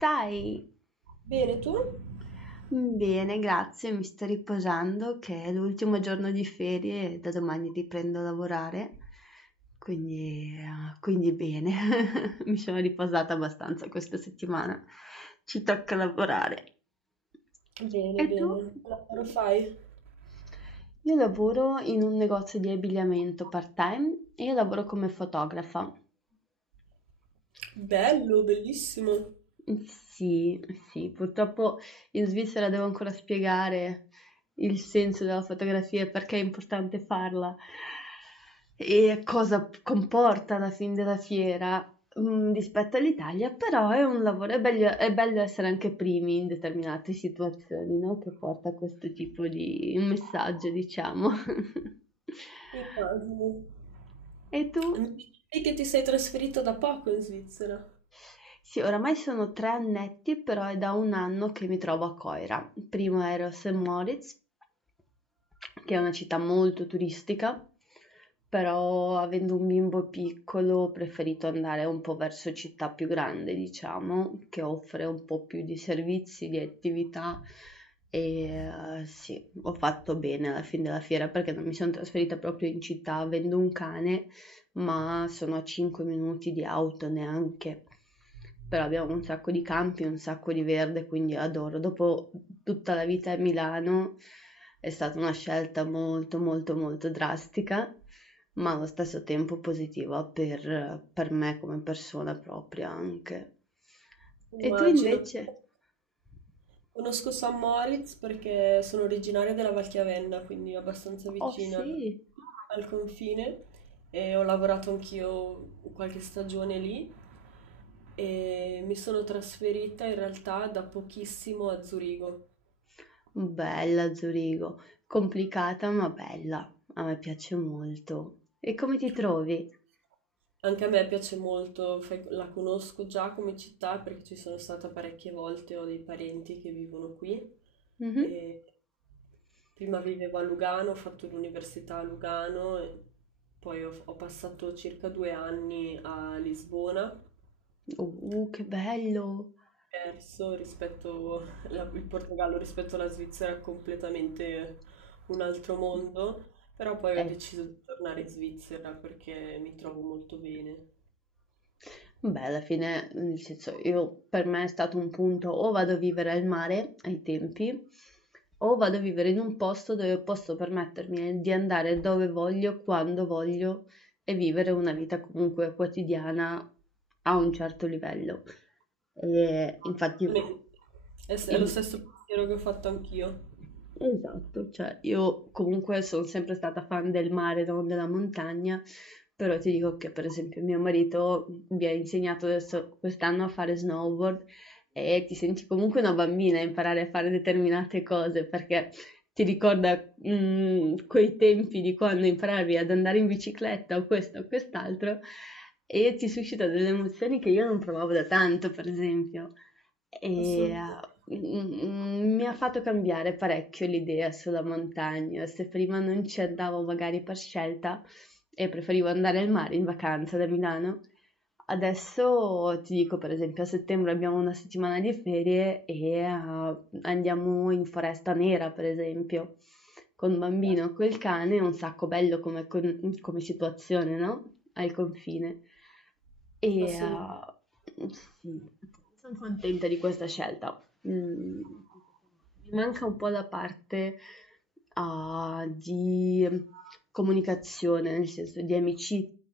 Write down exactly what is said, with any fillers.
stai? Bene, tu? Bene, grazie, mi sto riposando, che è l'ultimo giorno di ferie e da domani riprendo a lavorare, quindi, eh, quindi bene, mi sono riposata abbastanza questa settimana, ci tocca lavorare. Bene, E tu? bene. Che lavoro fai? Io lavoro in un negozio di abbigliamento part-time e io lavoro come fotografa. Bello, bellissimo. Sì, sì, purtroppo in Svizzera devo ancora spiegare il senso della fotografia e perché è importante farla e cosa comporta alla fine della fiera, mm, rispetto all'Italia, però è un lavoro, è bello, è bello essere anche primi in determinate situazioni, no? Che porta a questo tipo di un messaggio, diciamo. Immagino. E tu? Mi dicevi che ti sei trasferito da poco in Svizzera. Sì, oramai sono tre annetti, però è da un anno che mi trovo a Coira. Primo ero a Saint Moritz, che è una città molto turistica, però avendo un bimbo piccolo ho preferito andare un po' verso città più grande, diciamo, che offre un po' più di servizi, di attività e eh, sì, ho fatto bene alla fine della fiera perché non mi sono trasferita proprio in città avendo un cane, ma sono a cinque minuti di auto neanche. Però abbiamo un sacco di campi, un sacco di verde, quindi adoro. Dopo tutta la vita a Milano è stata una scelta molto molto molto drastica, ma allo stesso tempo positiva per, per me come persona propria anche. E tu Immagino. invece? Conosco San Moritz perché sono originaria della Valchiavenna, quindi abbastanza Oh vicina sì, al confine e ho lavorato anch'io qualche stagione lì e mi sono trasferita in realtà da pochissimo a Zurigo. bella Zurigo, complicata ma bella, a me piace molto. E come ti trovi? Anche a me piace molto, fai- la conosco già come città perché ci sono stata parecchie volte, ho dei parenti che vivono qui. Mhm. E prima vivevo a Lugano, ho fatto l'università a Lugano, e poi ho, ho passato circa due anni a Lisbona, Uh, che bello! diverso rispetto la- il Portogallo rispetto alla Svizzera, è completamente un altro mondo, però poi ho Eh, deciso di tornare in Svizzera perché mi trovo molto bene. Beh, alla fine, nel senso, io per me è stato un punto o vado a vivere al mare ai tempi, o vado a vivere in un posto dove posso permettermi di andare dove voglio, quando voglio e vivere una vita comunque quotidiana a un certo livello. E infatti, È, è lo in- stesso pensiero che ho fatto anch'io. esatto, cioè io comunque sono sempre stata fan del mare, non della montagna, però ti dico che per esempio mio marito mi ha insegnato adesso quest'anno a fare snowboard e ti senti comunque una bambina a imparare a fare determinate cose perché ti ricorda mm, quei tempi di quando imparavi ad andare in bicicletta o questo o quest'altro e ti suscita delle emozioni che io non provavo da tanto, per esempio. E Assolutamente. eh, mm, mm, mi ha fatto cambiare parecchio l'idea sulla montagna. Se prima non ci andavo magari per scelta e preferivo andare al mare in vacanza da Milano, adesso ti dico, per esempio, a settembre abbiamo una settimana di ferie e eh, andiamo in Foresta Nera, per esempio, con bambino e col cane, è un sacco bello come, con- come situazione, no? Al confine. E Assolutamente. eh, sì, sono contenta di questa scelta. Mm, mi manca un po' la parte ah, di comunicazione, nel senso di amicizia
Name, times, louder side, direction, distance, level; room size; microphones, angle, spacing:
voice 1, 0.0-0.6 2.4-8.9 9.2-9.4 9.9-16.6 18.2-18.6 20.6-20.7 21.0-25.9 29.7-34.2 34.6-38.5 38.8-41.8 42.2-51.9 52.3-53.0 54.5-55.0 58.2-64.2 65.8-67.6 68.5-77.9 78.1-79.4 79.6-87.7 88.7-92.2 92.7-97.9 98.6-103.4 104.6-105.5 111.4-112.1 123.3-126.7 127.0-128.3 128.6-129.6 138.0-138.3 147.9-149.5 157.2-157.3 161.8-167.8 168.6-173.8 174.3-176.6 177.2-178.6 179.2-180.3 181.5-181.7 184.0-209.5 210.2-211.0 211.3-218.3 218.6-221.0 221.7-229.5 230.2-234.4 234.8-235.5 236.6-237.4 238.0-238.7 239.2-240.7 241.0-241.8 242.6-244.4 245.0-246.6 247.1-249.3, left 1 dB, ahead, 0.9 m, -29 dB
voice 2, 1.3-2.7 10.7-10.8 17.8-19.7 27.8-29.3 50.4-50.5 52.7-53.6 54.9-55.1 55.5-57.8 88.6-88.7 104.5-105.2 107.0-112.0 112.5-113.5 114.1-117.4 118.2-122.4 130.6-137.4 138.2-138.5 139.8-143.0 143.6-147.2 149.9-154.7 155.0-156.4 156.8-157.7 158.0-160.8 180.3-180.5 181.3-181.9 182.3-183.4 210.4-210.7 211.5-211.6 230.6-230.8 236.8-237.2, right 9 dB, 60° right, 1.8 m, -32 dB
9.2 x 4.4 x 3.7 m
supercardioid pair, 160°, 8 cm